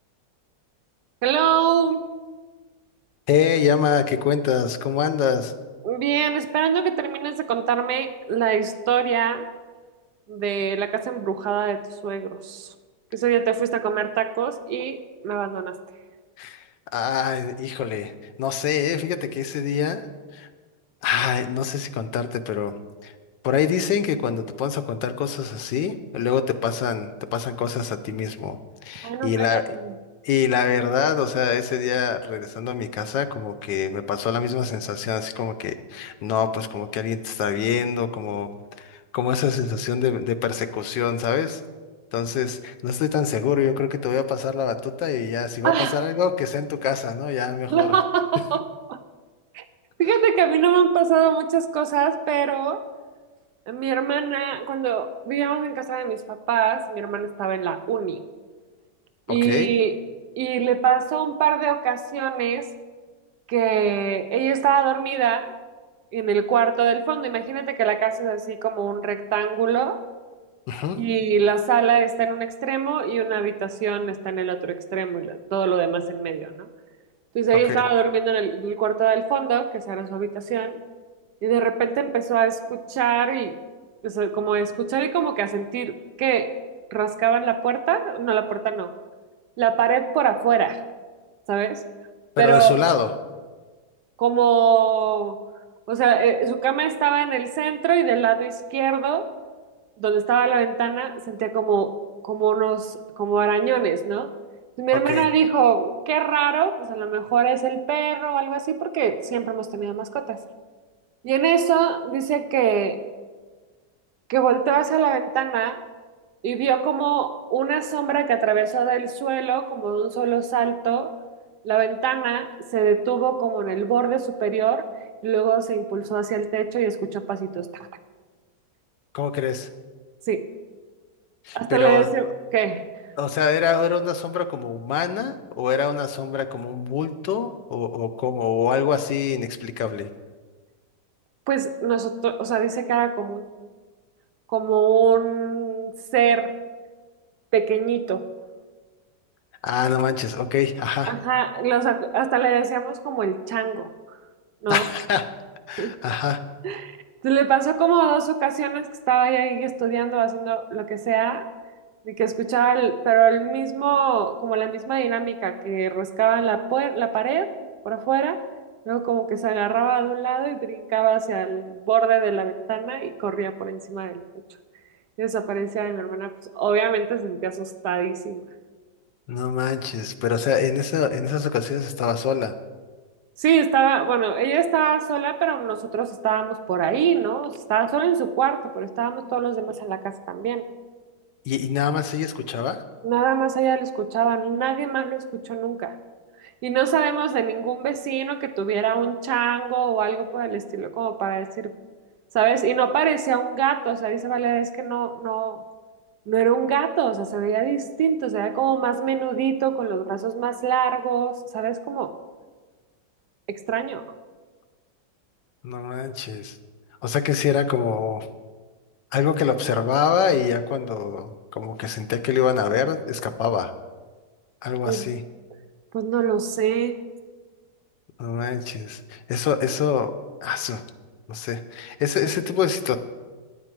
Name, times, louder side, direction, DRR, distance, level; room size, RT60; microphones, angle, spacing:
voice 1, 1.2-2.0 5.8-9.5 10.3-12.7 13.1-15.8 29.0-29.9 45.6-45.9 47.7-49.0 49.5-49.6 50.0-52.8 53.7-58.2 59.3-60.0 60.4-62.7 63.5-65.5 66.1-70.0 70.9-76.7 77.3-80.8 81.4-83.6 84.0-86.5 86.9-88.9 89.6-90.8 91.5-91.8 92.4-92.8 94.2-95.4 95.9-99.3 100.0-101.9 102.2-104.3 104.8-110.4 111.2-113.0 114.3-115.8 116.4-121.1 121.6-124.9 125.2-127.9 130.3-130.5 131.5-132.3 132.5-132.8 141.5-143.6 144.5-146.5 147.5-148.3 151.1-153.9 154.6-154.9 155.8-156.0 156.6-156.9 157.2-161.4 162.0-167.5 167.8-168.4 168.9-174.2 175.2-178.4 183.4-190.7 193.0-196.0 196.6-201.7 202.3-205.6 206.3-212.1 213.5-214.0 224.9-225.1 225.9-227.0, right 8 dB, 75° right, 10 dB, 1.1 m, -23 dB
voice 2, 3.3-5.5 16.4-16.7 16.9-18.1 18.4-20.1 20.3-20.5 21.0-23.1 23.4-29.8 30.2-38.5 38.8-41.6 42.1-47.9 59.3-59.7 70.7-71.0 77.7-77.8 92.4-93.1 105.1-105.3 129.1-129.7 131.4-132.1 133.2-140.1 149.6-151.2 154.7-155.3 155.7-156.4 179.3-182.6 191.5-192.8 215.6-216.6 217.0-218.3 219.1-223.7 224.6-225.2 228.2-230.1 230.4-230.8 231.3-233.0, left 8 dB, 85° left, 10 dB, 1.3 m, -24 dB
10.0 x 8.5 x 4.6 m, 1.4 s
omnidirectional pair, 1.9 m